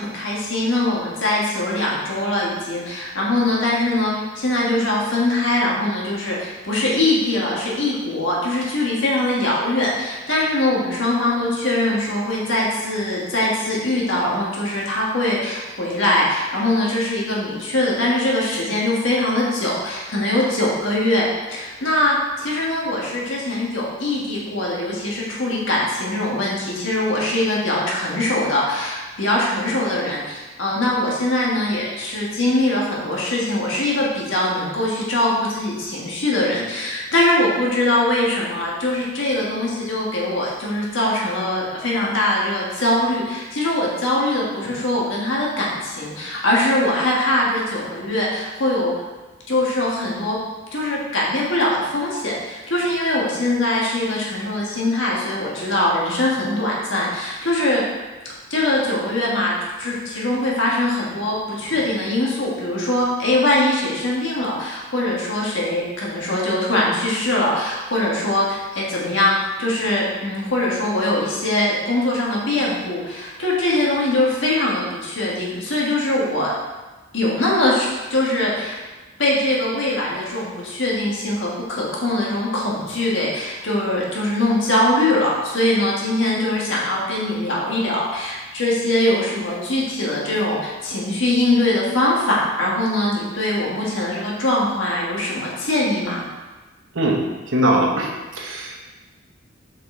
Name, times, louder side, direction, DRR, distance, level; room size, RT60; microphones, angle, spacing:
voice 1, 0.0-48.9 49.5-50.4 50.7-57.8 58.5-76.5 77.1-78.8 79.2-96.2, left 1 dB, 70° left, -4 dB, 1.7 m, -22 dB
voice 2, 96.9-98.8, right 1 dB, 80° right, 1 dB, 1.0 m, -21 dB
5.5 x 5.1 x 3.9 m, 1.2 s
head